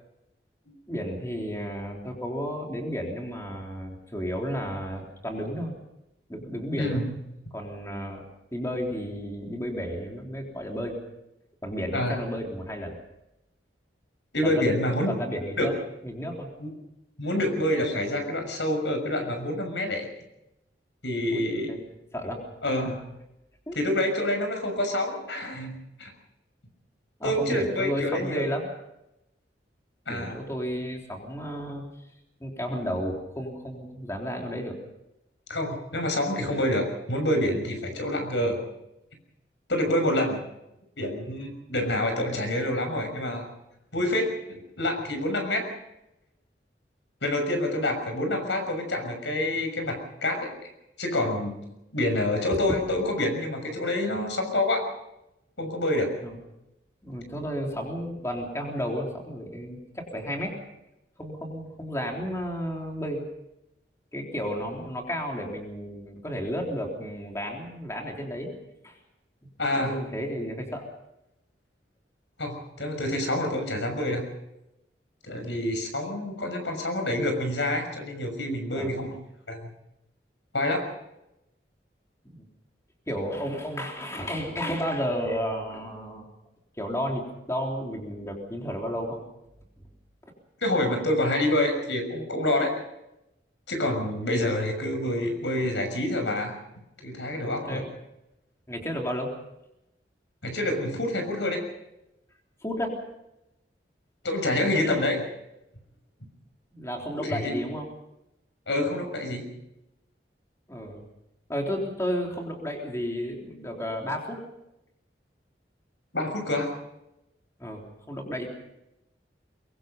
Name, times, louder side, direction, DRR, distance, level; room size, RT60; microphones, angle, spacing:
voice 1, 0.9-5.7 6.3-7.0 7.5-8.2 8.5-10.9 11.6-13.0 14.4-14.7 15.1-15.7 16.0-16.5 21.3-21.8 22.1-22.4 22.8-23.0 23.7-23.8 27.2-28.7 30.1-31.8 32.4-34.8 56.2-56.4 57.0-60.6 61.2-63.2 64.1-68.5 68.8-69.0 69.7-70.9 75.6-75.7 78.7-79.1 82.3-82.4 83.1-86.3 86.8-89.2 97.4-97.9 98.7-99.3 102.6-102.9 104.7-105.0 106.7-107.9 110.7-111.1 111.5-114.4 117.6-118.5, equal, 15° left, 1 dB, 3.6 m, -32 dB
voice 2, 6.8-7.2 11.9-12.2 14.3-15.1 15.6-15.7 16.6-16.7 17.2-20.1 21.0-21.7 22.6-23.0 23.7-26.1 27.2-28.4 30.1-30.3 35.5-38.6 39.7-40.4 41.0-43.5 43.9-45.7 47.2-50.7 51.0-51.6 51.9-54.8 55.6-56.1 69.6-70.0 72.4-74.2 75.3-79.1 79.5-79.6 80.5-80.9 90.6-92.8 93.7-96.6 97.0-97.8 100.4-101.6 104.2-105.2 107.1-107.5 108.7-109.5 116.1-116.7, left 1 dB, 90° left, 5 dB, 6.3 m, -27 dB
23.5 x 23.0 x 5.3 m, 0.88 s
head